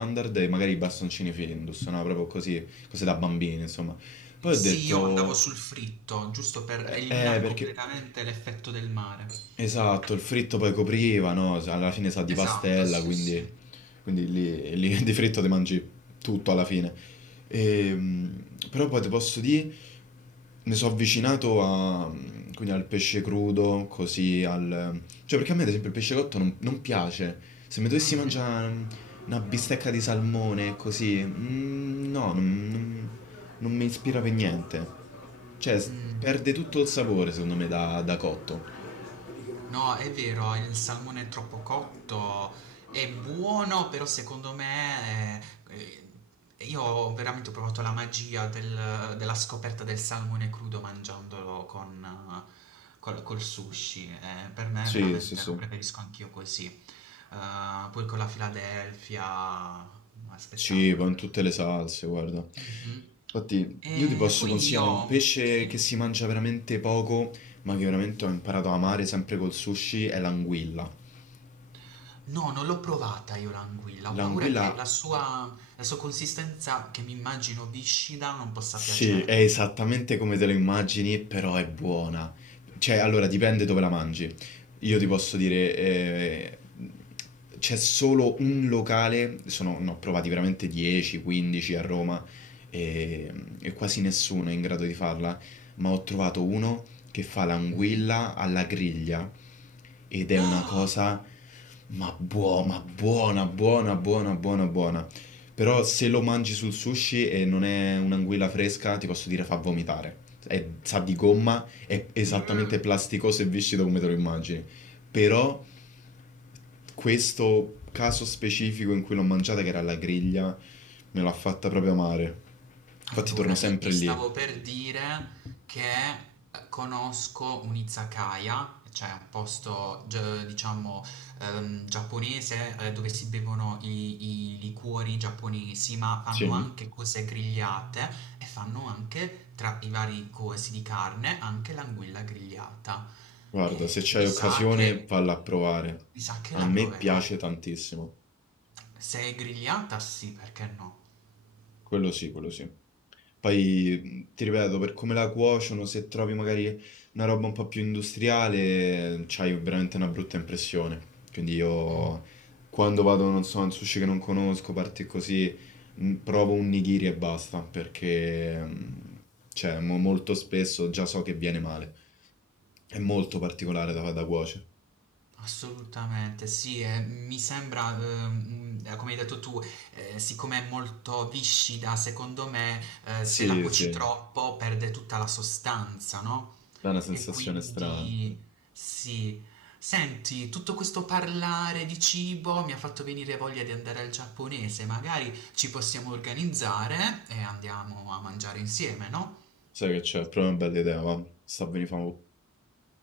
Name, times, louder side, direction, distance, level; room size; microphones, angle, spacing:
voice 1, 0.0-5.3 6.9-7.7 9.6-13.5 13.7-15.9 16.2-20.0 20.6-33.2 33.6-34.9 35.6-35.9 36.2-39.1 54.8-55.6 60.6-62.9 63.3-71.2 74.1-74.7 78.8-86.9 87.2-99.6 99.8-101.2 101.5-110.1 110.4-115.9 117.0-122.3 123.1-124.2 136.3-136.7 143.5-146.0 146.5-148.1 151.9-152.7 153.4-161.0 161.3-162.4 162.7-169.2 169.6-171.9 172.9-174.6 183.3-184.0 186.8-188.1 199.8-202.1, left 4 dB, 35° left, 0.4 m, -27 dB
voice 2, 4.4-9.6 10.0-10.2 12.3-13.5 28.1-28.4 35.9-36.3 39.6-46.2 46.6-61.0 62.6-63.4 63.8-65.2 65.6-65.8 68.8-68.9 71.7-79.5 84.9-85.2 97.7-98.0 100.3-100.9 112.3-112.8 123.0-145.0 146.2-147.3 148.8-151.0 161.9-162.1 175.4-188.4 188.8-199.5, right 8 dB, 65° right, 0.3 m, -33 dB
sound 1, 28.0-44.2, left 1 dB, 80° left, 1.6 m, -46 dB
6.5 x 3.2 x 2.6 m
head